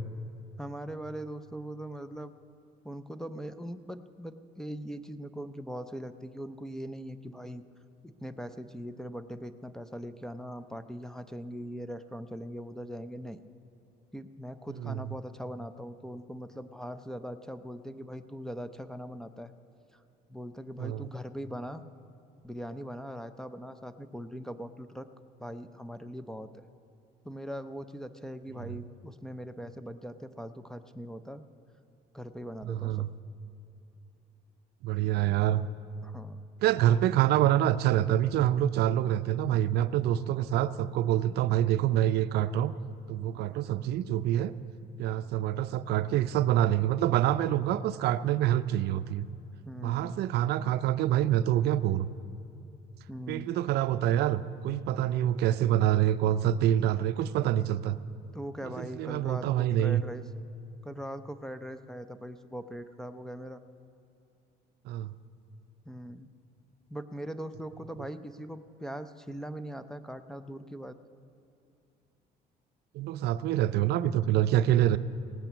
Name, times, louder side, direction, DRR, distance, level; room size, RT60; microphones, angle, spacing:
voice 1, 0.6-2.3 2.8-7.6 8.0-13.4 14.1-19.5 20.3-21.8 22.4-25.1 25.4-26.5 27.2-31.4 32.1-33.1 36.0-36.4 49.7-50.2 53.1-53.5 58.3-60.2 60.8-63.6 65.9-66.3 66.9-71.0, equal, 5° left, 11 dB, 0.6 m, -41 dB
voice 2, 14.8-15.1 20.8-21.1 32.6-33.1 34.8-35.7 36.6-42.7 43.1-44.5 45.0-49.3 49.8-52.1 53.3-58.0 58.6-60.0 64.9-65.1 72.9-75.0, right 12 dB, 75° right, 13 dB, 0.5 m, -26 dB
17.5 x 9.0 x 8.2 m, 2.8 s
cardioid pair, 110°, 17 cm